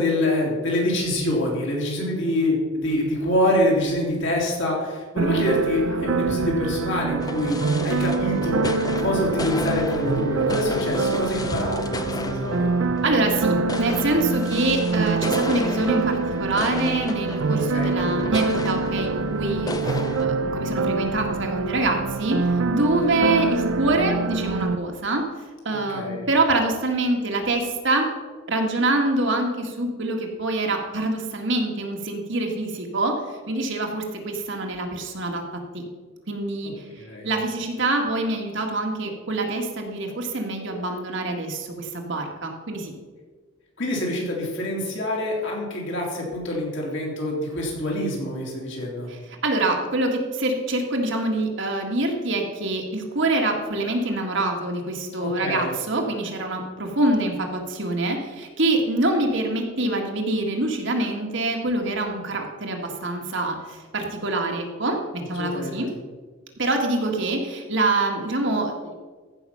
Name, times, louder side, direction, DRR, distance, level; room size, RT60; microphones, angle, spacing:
voice 1, 0.0-12.7 17.7-17.9 23.0-23.2 25.7-26.3 36.6-37.3 43.8-49.1 55.2-55.7 65.4-65.8, left 1 dB, 60° left, -2 dB, 3.3 m, -26 dB
sound 1, 5.2-24.8, right 4 dB, 80° right, 0.6 m, -25 dB
sound 2, 7.2-20.2, left 2 dB, 20° left, 0.6 m, -34 dB
voice 2, 13.0-22.4 22.7-25.2 25.7-28.1 28.5-33.1 33.5-35.4 35.7-35.8 36.3-36.7 37.2-42.9 49.1-65.9 66.6-68.9, right 2 dB, 60° right, 2 dB, 1.8 m, -25 dB
14.5 x 6.0 x 5.7 m, 1.4 s
head